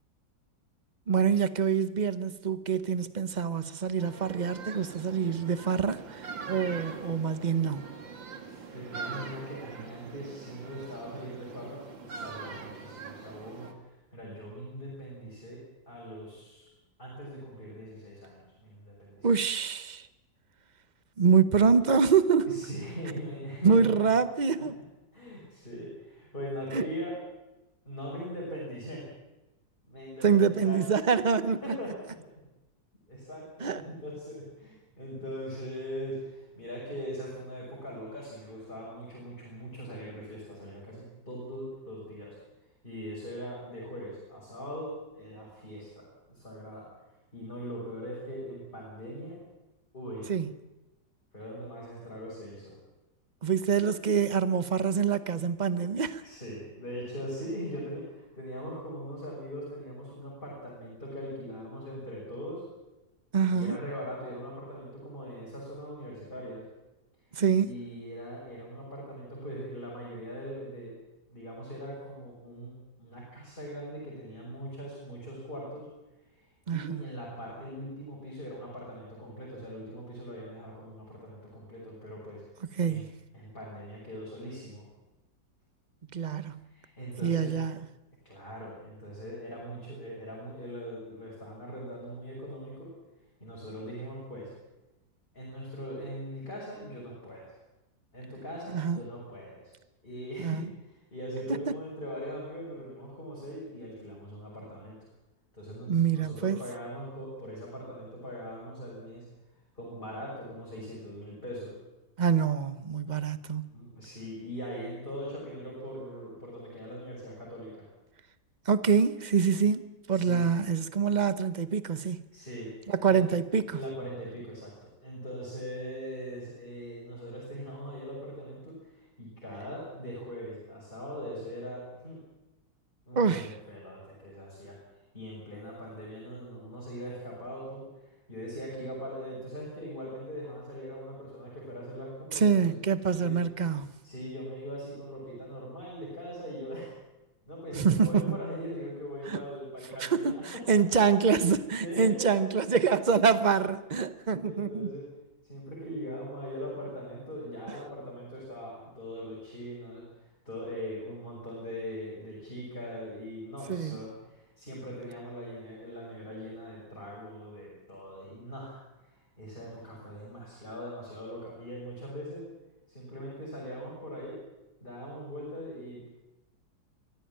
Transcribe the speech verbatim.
Bueno, y ya que hoy es viernes, ¿tú qué tienes pensado? ¿Vas a salir a farrear? ¿Te gusta salir de farra? ¿O, o más bien no? Pues mira, imagínate que antes sí me gustaba salir de farra, salía muchísimo, salgo, mira, yo me independicé a los, antes de cumplir dieciséis años, me independicé. Ush, muy pronto, Sí, muy rápido. sí, pues no quería, no me independicé, me Se independizaron. independizaron. Exacto, entonces, entonces, mira que esa fue una época loca, sí me gustaba mucho, mucho, mucho salir de fiesta, salía casi todos los días. Y eso era de jueves a sábado, era fiesta sagrada. Y no, y lo peor es que en pandemia, uy, Sí. fue donde más estragos se hizo. ¿Fuiste de los que armó farras en la casa en pandemia? Sí, de hecho sí, yo tenía, teníamos con unos amigos, teníamos un apartamento que alquilábamos entre todos y era Ajá. re barato, era un apartamento como en esas zonas universitarias. Sí. Y era, era un apartamento, pues la mayoría de, de- digamos, era como un- una casa grande que tenía muchas, muchos cuartos y en Ajá. la parte del último piso era un apartamento completo, o sea, el último piso lo habían dejado como un apartamento completo, pero pues Ok. en, en pandemia quedó solísimo. Claro. Y Entonces, allá. claro, entonces era mucho, eh, era muy- eh, lo, lo estaban arrendando muy económico y nosotros dijimos, pues, en nuestro, en mi casa yo no puedo, en tu casa tú Ajá. no puedes. Y, Ajá. y así lo hicimos entre varios amigos, nos reunimos como seis y alquilamos un apartamento. Entonces nos- Mira, nosotros pues. pagábamos por, por ese apartamento, pagábamos al mes como barato, como seiscientos mil pesos. Ah, no, muy barato. Sí, y ahí en todo Chapinero por, por donde queda la Universidad Católica. Ok, sí, sí, sí. Por la, Sí, esa es como la treinta y pico, sí. sí, La cuarenta y en pico. la cuarenta y pico, exacto. Entonces, eh, nosotros teníamos ahí el apartamento y cada de jueves a sábado eso era mm, un Uy, despelote que se hacía. Y en plena pandemia no, no, no se iba escapado. Tú. Yo decía que iba para... eh, Tú sabes que igualmente dejaban salir a una persona que fuera a hacer las compras, sí, entonces ¿qué pasa el sí, mercado? sí, yo me iba así con ropita normal de casa y yo, no, pues si me voy por ahí, yo digo que voy para el Cartagena. En chanclas, en Sí. chanclas llegas a la farra. Entonces, siempre que llegábamos ahí al apartamento, ya el apartamento estaba todos los chinos, todo, eh, un montón de, de chicas y no, eso, Sí, siempre teníamos la, llene- la nevera llena de trago, de todo y no, esa época fue demasiado, demasiado loca y en muchas veces simplemente salíamos por ahí, dábamos vueltas y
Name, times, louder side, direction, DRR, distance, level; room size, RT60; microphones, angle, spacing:
voice 1, 1.1-7.8 19.2-20.1 21.2-22.6 23.6-24.8 26.7-26.9 30.2-31.6 33.6-33.8 50.3-50.5 53.4-56.2 63.3-63.8 67.3-67.7 76.7-77.0 82.8-83.1 86.1-86.6 87.2-87.8 98.7-99.0 100.4-100.7 101.7-101.8 105.9-106.6 112.2-113.7 118.7-122.2 122.9-123.8 133.2-133.5 142.3-143.9 147.8-148.4 149.3-149.4 150.0-154.9 163.7-164.0, right 6 dB, 35° right, 13 dB, 0.7 m, -26 dB
sound 1, 4.0-13.7, right 5 dB, 85° right, 2.7 m, -43 dB
voice 2, 8.4-15.6 15.9-16.6 17.0-19.3 22.5-24.0 24.5-24.6 25.1-27.1 27.8-29.0 29.9-30.9 31.6-31.9 33.1-42.4 42.8-46.9 47.3-49.4 49.9-50.3 51.3-52.7 56.2-62.6 63.5-66.6 67.3-71.0 71.3-75.9 76.7-82.4 82.9-83.0 83.3-84.9 86.7-87.5 88.2-92.9 93.4-94.5 95.3-97.5 98.1-99.7 100.0-100.6 100.9-105.0 105.5-109.2 109.8-111.8 113.7-117.9 120.1-120.4 122.3-123.2 123.7-124.7 125.0-132.2 133.1-134.7 135.1-142.8 143.2-143.4 144.0-146.9 147.5-150.4 151.8-152.0 154.2-155.1 155.4-172.4 172.9-174.3 174.8-176.1, equal, 25° left, -5 dB, 6.6 m, -41 dB
24.5 x 15.0 x 8.9 m, 1.0 s
omnidirectional pair, 2.0 m